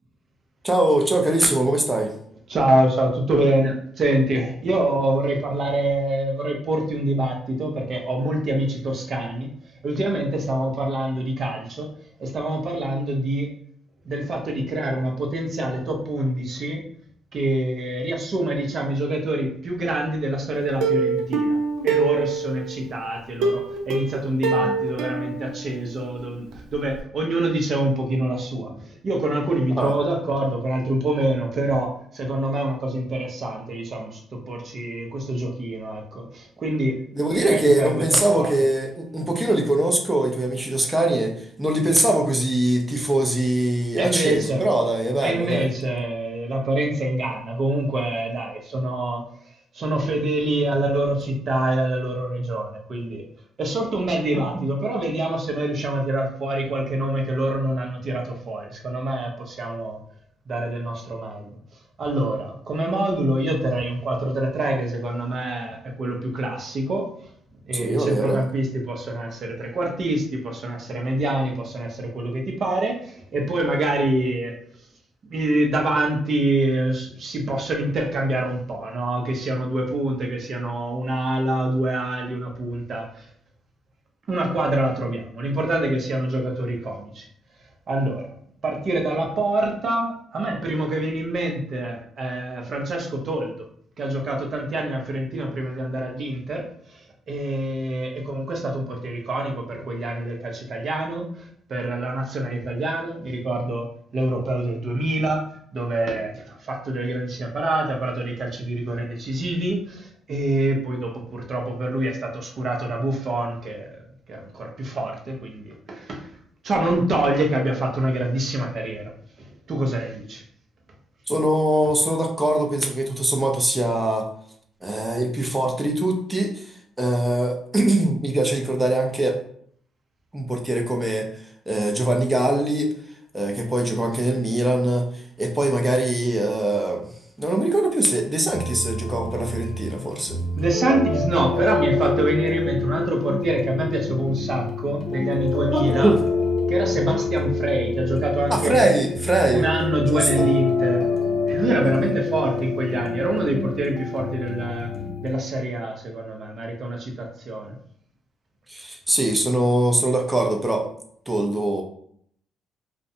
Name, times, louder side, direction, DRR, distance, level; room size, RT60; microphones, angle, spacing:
voice 1, 0.6-2.1 24.5-24.7 29.8-29.9 37.1-45.7 54.5-54.7 67.7-68.4 121.3-124.3 124.8-129.4 130.3-131.3 131.7-132.9 133.3-137.1 137.4-140.4 145.7-146.2 148.5-149.7 150.1-150.5 151.8-152.1 158.7-160.9 161.3-161.8, right 1 dB, 10° right, 2 dB, 0.6 m, -22 dB
voice 2, 2.5-9.5 9.8-11.9 12.2-13.5 14.0-16.8 17.3-37.0 37.3-38.0 38.3-38.5 44.0-44.6 45.2-49.2 49.7-53.2 53.6-60.0 60.5-61.5 62.0-67.1 67.7-74.5 75.3-83.3 84.3-87.3 87.9-88.3 88.6-93.7 94.0-103.9 104.1-105.4 105.7-113.9 114.3-116.3 116.6-119.1 119.4-120.4 140.6-146.1 146.7-148.9 149.5-151.1 151.5-154.9 155.2-157.8, right 1 dB, 50° right, 1 dB, 0.7 m, -25 dB
Plucked string instrument, 20.8-22.8 23.4-26.2 26.5-26.6 27.0-27.1, right 4 dB, 90° right, 0.4 m, -25 dB
sound 1, 138.5-155.3, left 3 dB, 45° left, 0.6 m, -26 dB
2.5 x 2.1 x 2.7 m, 0.64 s
cardioid pair, 90°, 0 cm